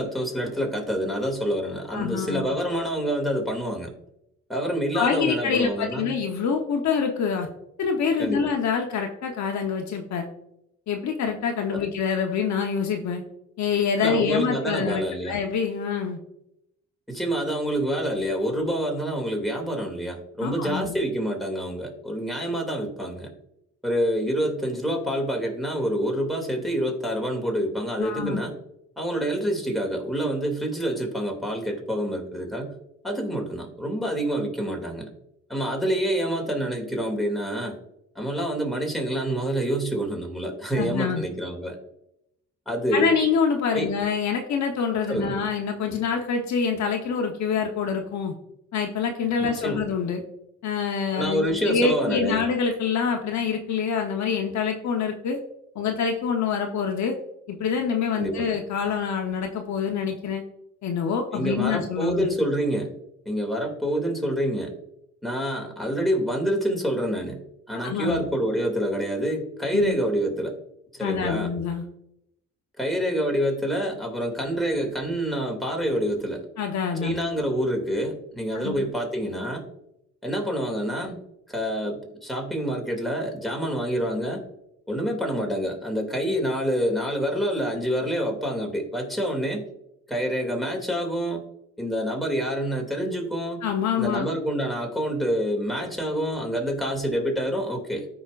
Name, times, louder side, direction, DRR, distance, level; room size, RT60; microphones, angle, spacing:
voice 1, 0.0-3.9 4.5-6.1 8.2-8.5 11.7-11.8 14.0-15.4 17.1-23.3 23.8-28.5 29.0-32.7 33.0-35.1 35.5-37.8 38.2-41.8 42.7-43.1 43.7-43.9 45.1-45.4 49.4-49.8 51.1-52.4 58.1-58.5 61.3-62.9 63.3-64.7 65.2-67.4 67.7-70.6 70.9-71.5 72.8-76.5 77.0-79.6 80.2-81.2 81.5-84.4 84.9-89.7 90.1-91.4 91.8-93.6 94.0-98.1, equal, ahead, 1 dB, 2.5 m, -27 dB
voice 2, 1.9-2.4 4.9-7.5 7.8-10.3 10.9-13.2 13.6-16.2 20.4-21.0 28.0-28.4 40.8-41.2 42.9-48.3 48.7-50.2 50.6-55.4 55.7-57.2 57.5-60.4 60.8-62.3 67.8-68.3 69.7-70.0 71.0-71.8 76.6-77.2 78.6-78.8 93.6-94.3, left 6 dB, 65° left, 3 dB, 1.0 m, -26 dB
14.0 x 5.4 x 2.5 m, 0.80 s
cardioid pair, 90°, 30 cm